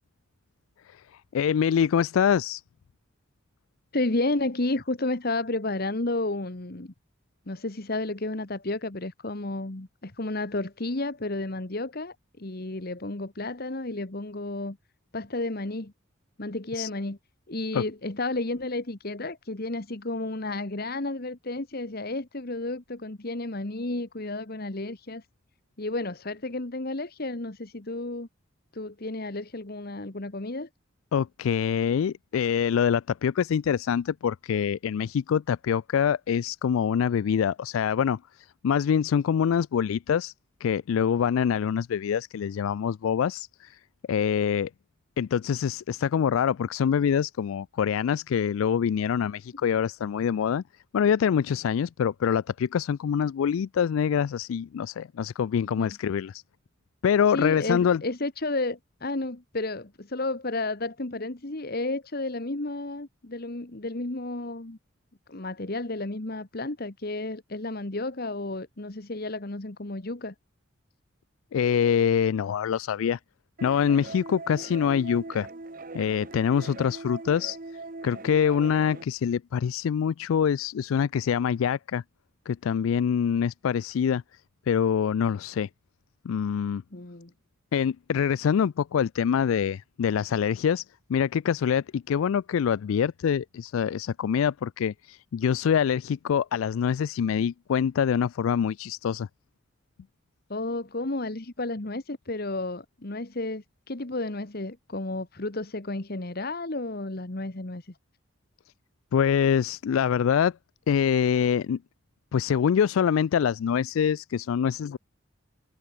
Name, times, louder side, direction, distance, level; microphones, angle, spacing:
voice 1, 1.3-2.6 16.7-16.9 17.7-17.8 31.1-40.3 40.6-43.8 44.1-44.7 45.2-50.6 50.9-56.4 57.0-58.0 71.5-73.2 73.6-75.5 75.9-77.6 78.0-82.0 82.5-84.2 84.7-85.7 86.2-86.8 87.7-90.8 91.1-99.3 109.1-110.5 110.9-111.8 112.3-115.0, left 7 dB, 80° left, 0.3 m, -25 dB
voice 2, 3.9-6.9 7.5-14.8 15.1-15.9 16.4-17.2 17.5-25.2 25.8-28.3 28.7-30.7 55.7-56.0 57.3-64.8 65.3-70.3 86.9-87.3 100.5-107.9, left 2 dB, 50° left, 1.4 m, -32 dB
sound 1, 73.6-79.0, right 3 dB, 40° right, 1.1 m, -41 dB
head